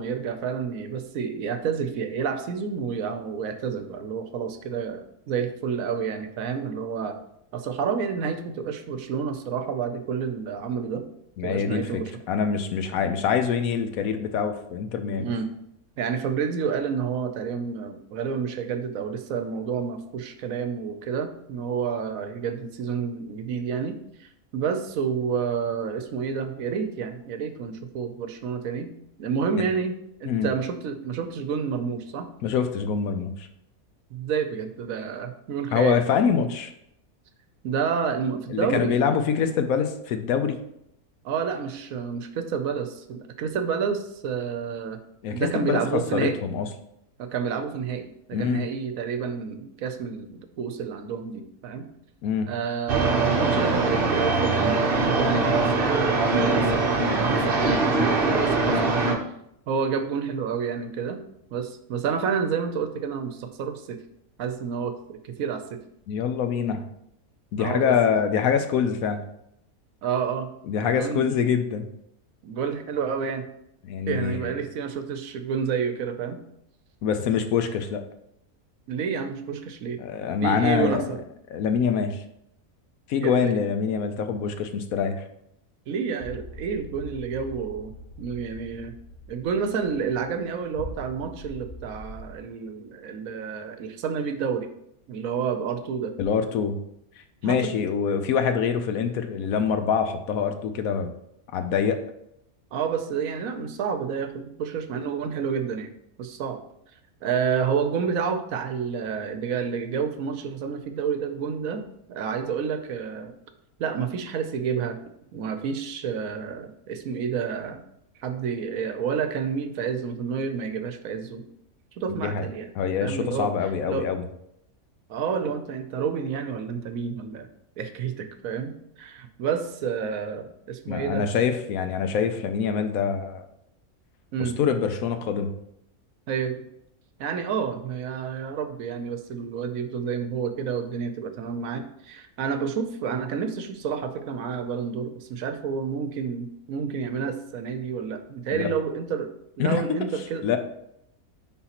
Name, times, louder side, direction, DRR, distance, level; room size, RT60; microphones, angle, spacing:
voice 1, 0.0-7.2 7.5-11.1 11.4-12.1 15.2-15.5 16.0-28.9 29.2-29.9 30.2-32.3 34.1-36.0 37.6-39.2 41.2-45.0 45.3-46.4 47.2-51.9 52.5-59.2 59.7-61.2 61.5-64.0 64.4-65.8 67.6-68.2 70.0-70.5 70.8-71.3 72.4-73.4 74.1-76.4 78.9-80.0 80.4-81.2 83.2-83.6 85.9-87.9 88.2-88.9 89.3-94.7 95.1-96.1 97.4-97.7 102.7-105.9 106.2-106.6 107.2-113.3 113.8-115.0 115.3-117.8 118.2-121.4 121.9-122.7 123.0-124.1 125.1-127.5 127.8-131.2 134.3-134.6 136.3-136.6 137.2-149.3 149.6-150.5, right 6 dB, 70° right, 8 dB, 1.0 m, -29 dB
voice 2, 11.4-12.0 12.3-15.3 29.6-29.7 30.3-30.5 32.4-33.5 35.7-36.7 38.5-40.6 45.2-45.8 46.1-46.7 48.3-48.7 52.2-52.5 66.1-66.8 67.5-69.2 70.7-71.9 73.8-74.5 77.0-78.0 80.0-81.1 81.5-82.2 83.1-85.2 96.2-96.8 97.4-101.1 101.5-102.0 122.2-122.5 122.8-124.2 130.9-133.4 134.4-135.5 148.5-148.7 149.6-150.0 150.4-150.6, left 7 dB, 75° left, 8 dB, 1.1 m, -25 dB
sound 1, 52.9-59.2, right 3 dB, 45° right, 0.9 m, -22 dB
sound 2, 86.2-92.4, left 1 dB, 40° left, 1.1 m, -42 dB
9.6 x 4.0 x 2.9 m, 0.77 s
omnidirectional pair, 1.5 m